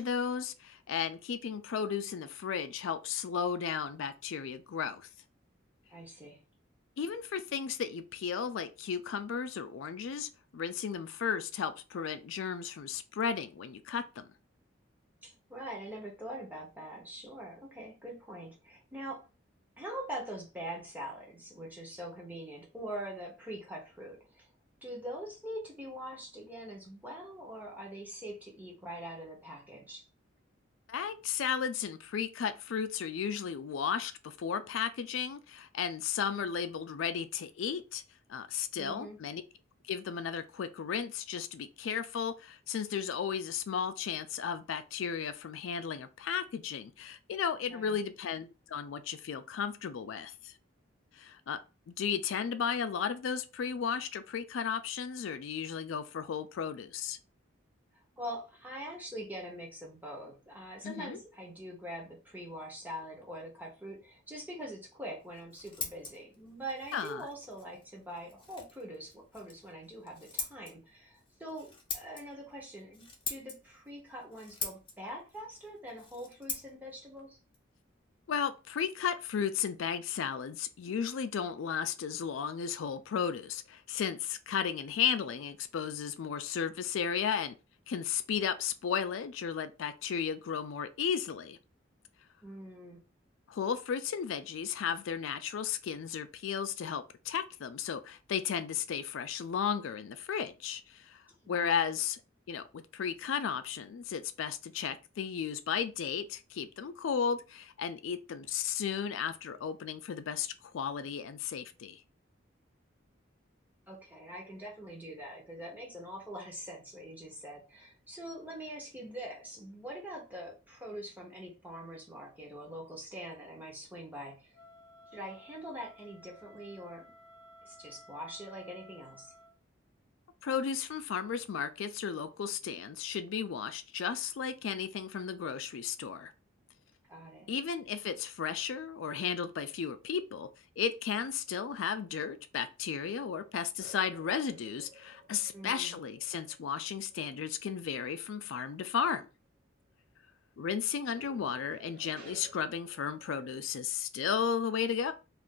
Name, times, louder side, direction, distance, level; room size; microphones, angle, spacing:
voice 1, 0.0-5.1 7.0-14.3 30.9-38.0 38.3-39.4 39.9-50.6 51.1-51.6 51.9-57.2 60.8-61.2 66.9-67.3 78.3-87.6 87.9-91.6 93.5-102.2 102.5-112.0 130.4-136.3 137.5-140.5 140.8-149.3 150.6-155.1, left 7 dB, 85° left, 0.4 m, -34 dB
voice 2, 5.9-6.4 15.2-19.3 19.8-24.5 24.8-30.1 38.8-39.2 47.7-48.0 58.2-77.4 92.4-93.0 101.4-101.9 113.9-124.6 125.1-127.1 127.6-129.3 137.1-137.5 145.5-146.0, equal, 10° right, 0.8 m, -44 dB
Scissors, 65.2-78.8, left 4 dB, 25° left, 0.7 m, -45 dB
Wind instrument woodwind instrument, 124.5-129.5, left 1 dB, 75° right, 1.0 m, -56 dB
sound 1, 143.8-148.7 149.0-149.5 151.1-153.6, right 1 dB, 50° right, 0.7 m, -57 dB
2.5 x 2.4 x 3.6 m
head